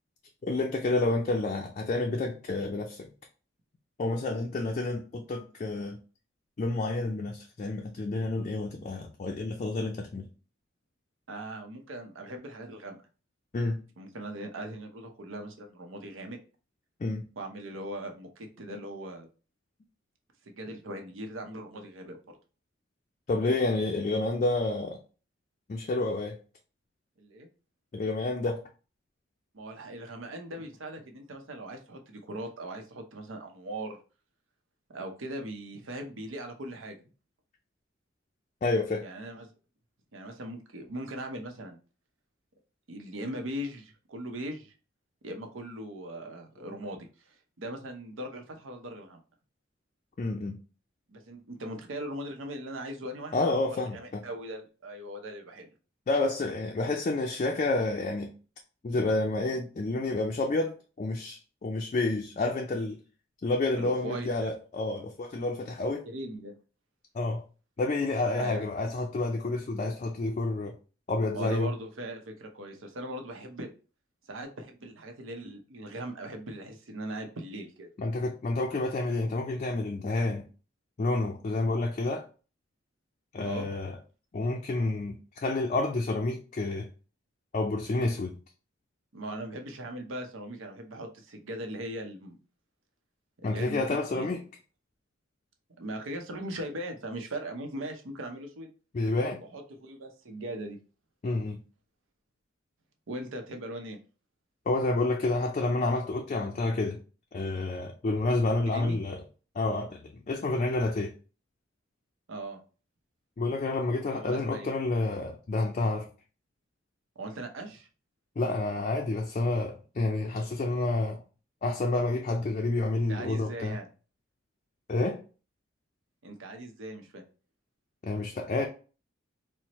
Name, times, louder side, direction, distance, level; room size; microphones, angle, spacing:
voice 1, 0.4-3.1 4.0-6.0 6.6-10.3 13.5-13.8 17.0-17.2 18.7-18.8 23.3-25.0 25.7-26.4 27.9-28.6 38.6-39.1 50.2-50.6 53.3-54.2 56.1-58.3 58.8-63.0 63.4-66.1 67.1-67.4 67.8-70.7 71.1-71.7 78.0-80.5 81.0-82.3 83.3-84.0 84.3-86.9 87.5-88.4 93.4-94.4 98.9-99.4 101.2-101.6 104.7-107.0 107.3-109.2 109.5-111.1 113.4-116.1 118.4-121.2 121.6-123.8 124.9-125.2 128.0-128.7, left 2 dB, 35° left, 0.3 m, -29 dB
voice 2, 11.3-13.0 14.0-16.4 17.4-19.3 20.4-22.2 27.2-27.5 29.5-34.0 34.9-37.0 39.0-39.5 40.1-41.8 42.9-44.7 45.2-47.0 47.3-49.2 51.1-55.7 63.8-64.5 66.1-66.6 68.4-68.7 71.3-73.7 74.3-77.9 83.4-83.7 89.1-92.4 93.4-94.3 95.8-98.7 99.4-100.8 103.1-104.0 108.7-109.0 112.3-112.6 114.1-114.7 117.2-117.9 123.0-123.9 126.2-127.2, right 1 dB, 90° right, 0.7 m, -39 dB
4.3 x 2.0 x 2.9 m
head